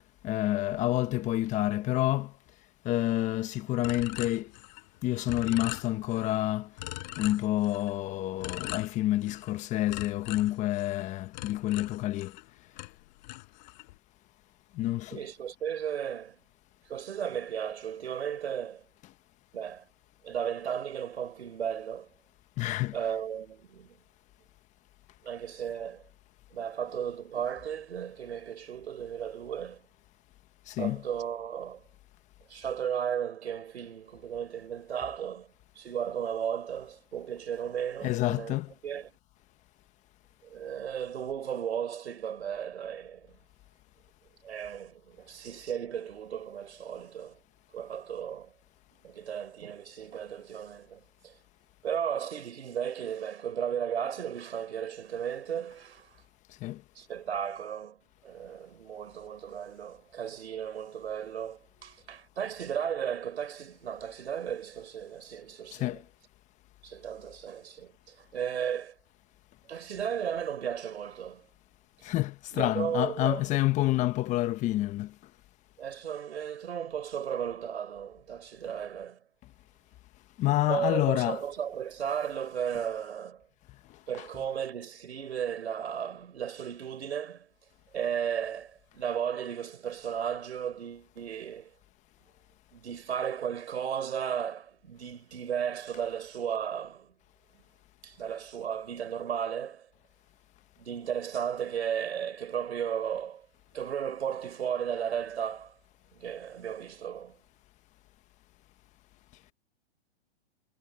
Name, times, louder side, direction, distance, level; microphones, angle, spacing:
voice 1, 0.2-2.4 2.8-4.5 5.0-6.8 7.2-12.4 14.7-15.2 22.6-23.0 30.7-31.0 38.0-38.7 56.5-56.8 65.7-66.0 72.0-75.2 80.4-81.4 83.9-84.3, left 15 dB, 20° left, 1.1 m, -28 dB
sound 1, 3.8-5.0 5.3-6.4 6.8-8.0 8.4-9.5 9.9-12.5 12.8-13.9, left 22 dB, 40° left, 5.2 m, -41 dB
voice 2, 15.1-16.4 16.9-18.8 19.5-19.8 20.2-22.1 22.9-24.0 25.2-26.1 26.5-29.8 30.8-31.8 32.5-39.1 40.4-43.4 44.4-47.4 47.7-48.5 49.0-51.3 51.8-56.1 56.9-66.0 66.8-68.9 69.7-71.5 72.5-73.4 75.8-79.2 80.5-83.4 84.1-87.5 87.9-91.7 92.7-97.1 98.0-99.9 100.8-103.5 103.7-105.8 106.1-107.4, right 8 dB, 80° right, 5.1 m, -35 dB
hypercardioid pair, 140°, 33 cm